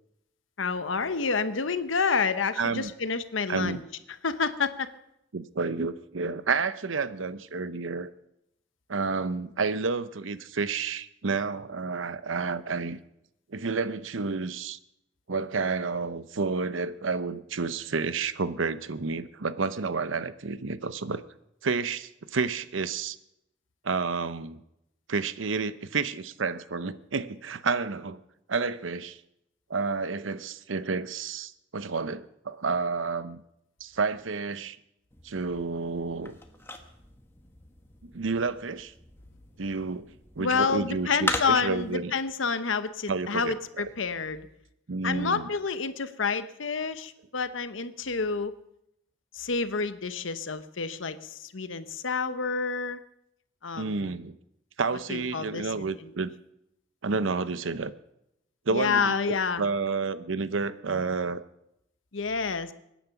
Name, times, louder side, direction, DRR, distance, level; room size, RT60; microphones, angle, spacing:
voice 1, 0.6-3.8 4.2-4.9 40.4-44.5 45.0-48.5 49.3-53.0 53.6-54.1 55.1-56.1 58.7-59.6 62.1-62.7, left 5 dB, 85° left, 12 dB, 1.0 m, -29 dB
voice 2, 2.6-2.9 3.5-3.8 5.3-8.1 8.9-13.0 13.5-14.8 15.3-21.2 21.6-23.2 23.8-24.6 25.1-28.2 28.5-29.2 29.7-33.4 33.8-34.8 35.2-36.4 38.0-38.9 39.6-40.1 40.4-42.1 43.1-43.9 44.9-45.5 53.8-54.3 54.8-56.3 57.0-57.9 58.7-61.4, right 4 dB, 85° right, 14 dB, 0.8 m, -30 dB
sound 1, 35.1-41.9, left 2 dB, 15° left, 1.5 m, -39 dB
23.5 x 10.0 x 5.9 m, 0.83 s
head